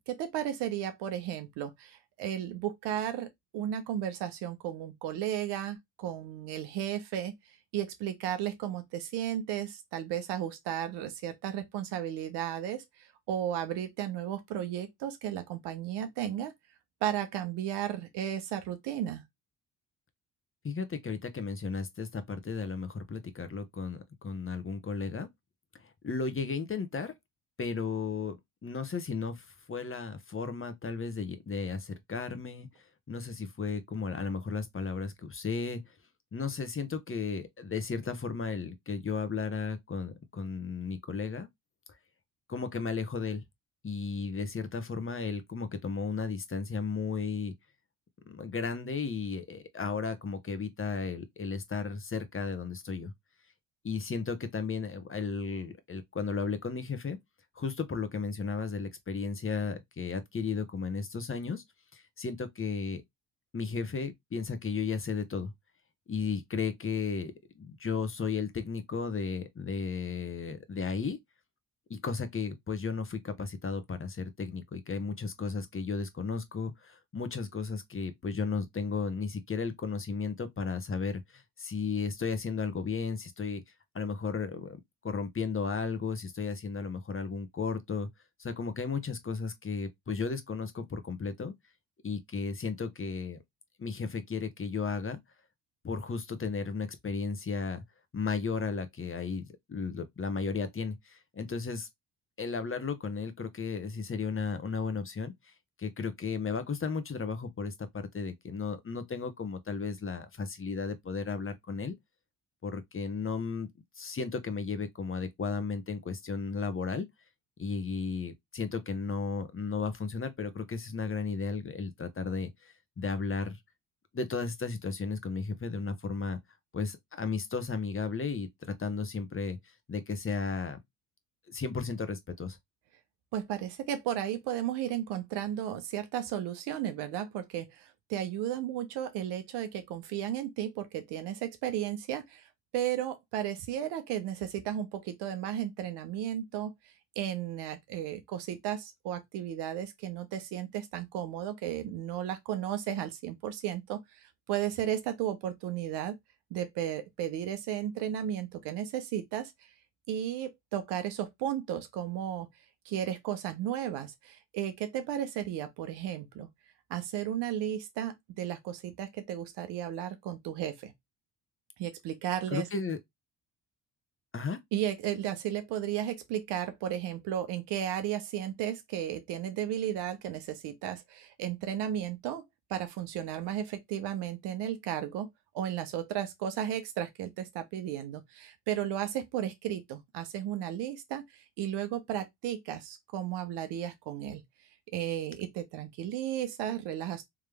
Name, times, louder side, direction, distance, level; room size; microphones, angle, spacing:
voice 1, 0.1-7.3 7.7-16.5 17.0-19.2 133.3-142.4 142.7-146.7 147.2-154.0 154.5-156.2 156.5-159.5 160.1-162.5 162.8-166.5 166.9-170.9 171.8-172.7 174.7-182.4 182.7-185.3 185.5-191.2 191.6-194.4 194.9-197.3, right 11 dB, 80° right, 1.0 m, -34 dB
voice 2, 20.6-25.3 25.8-27.1 27.6-28.4 28.6-32.7 33.1-35.9 36.3-41.5 42.5-43.4 43.8-47.5 48.2-53.1 53.8-57.2 57.5-61.6 61.9-63.0 63.5-65.5 66.1-71.2 71.9-83.6 83.9-84.8 85.0-88.1 88.4-91.5 92.0-93.4 93.8-95.2 95.8-97.8 98.1-99.4 99.7-101.9 102.4-105.5 105.8-111.9 112.6-113.7 113.9-117.1 117.6-123.6 124.1-126.4 126.7-130.8 131.5-132.6 172.5-173.0 174.3-174.6, left 5 dB, 30° left, 1.1 m, -34 dB
3.6 x 3.1 x 3.4 m
supercardioid pair, 65°, 40 cm